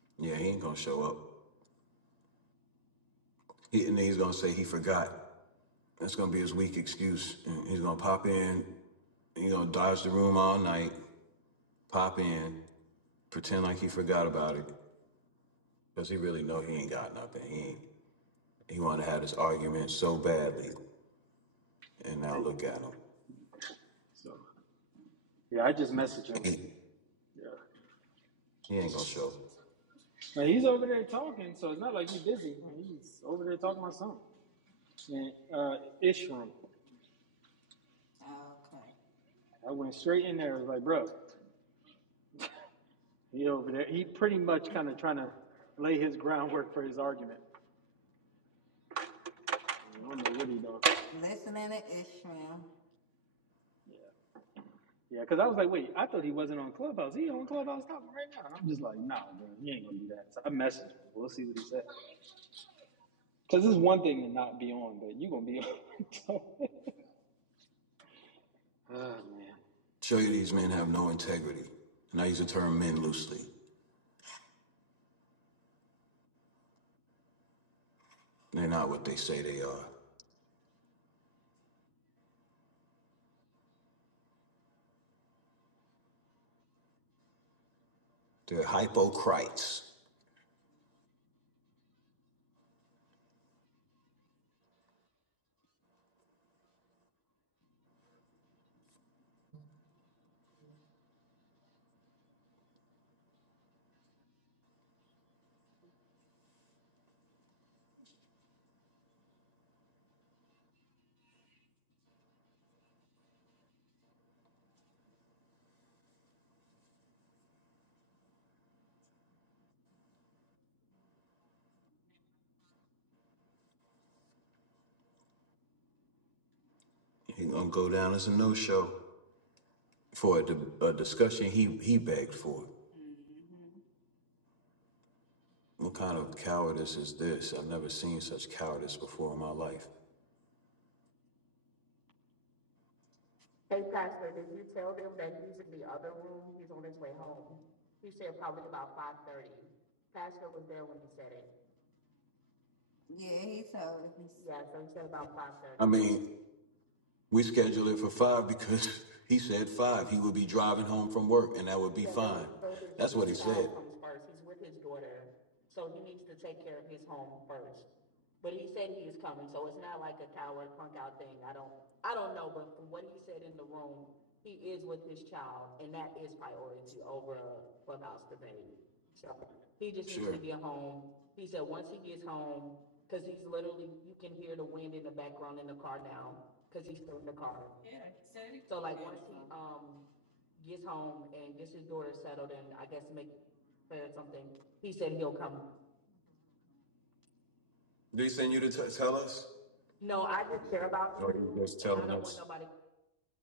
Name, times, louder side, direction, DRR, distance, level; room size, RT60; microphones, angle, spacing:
voice 1, 0.2-1.2 3.7-5.1 6.0-8.7 9.4-10.9 11.9-12.6 13.3-14.7 16.0-17.8 18.7-20.8 22.0-22.9 26.4-26.6 28.7-29.3 70.0-71.7 72.1-73.5 74.2-74.4 78.5-79.9 88.5-89.8 99.5-99.6 100.6-100.7 127.3-128.9 130.1-132.7 135.8-139.9 155.8-156.2 157.3-162.5 163.0-163.7 180.1-180.4 198.1-199.5 201.2-202.4, right 2 dB, 35° right, 3 dB, 1.6 m, -31 dB
voice 2, 22.3-22.8 23.3-23.8 24.2-24.4 25.5-26.5 27.4-27.6 28.9-29.2 30.2-34.2 35.0-36.5 39.6-41.1 42.3-42.7 43.3-45.3 45.8-47.4 48.9-49.2 49.5-51.1 53.9-54.1 54.6-54.7 55.1-60.9 61.1-62.7 63.5-66.7 68.1-68.3 68.9-69.6, right 5 dB, 80° right, 9 dB, 1.5 m, -34 dB
voice 3, 38.1-38.9 44.7-44.8 50.0-50.1 51.1-52.7 111.5-111.6 132.9-133.8 153.1-154.3 187.8-188.7 188.9-189.5, left 1 dB, 15° left, 0 dB, 1.6 m, -44 dB
voice 4, 143.7-147.6 148.0-149.7 150.1-151.5 154.4-156.0 162.0-165.3 165.7-167.8 168.4-171.7 172.0-174.1 174.4-177.6 177.9-178.7 179.2-179.3 179.8-181.0 181.4-182.7 183.1-186.4 186.7-187.7 188.7-190.0 190.6-193.3 193.9-194.5 194.8-195.6 200.0-202.7, equal, 35° left, 1 dB, 4.8 m, -43 dB
22.5 x 21.0 x 9.5 m, 0.93 s
omnidirectional pair, 1.2 m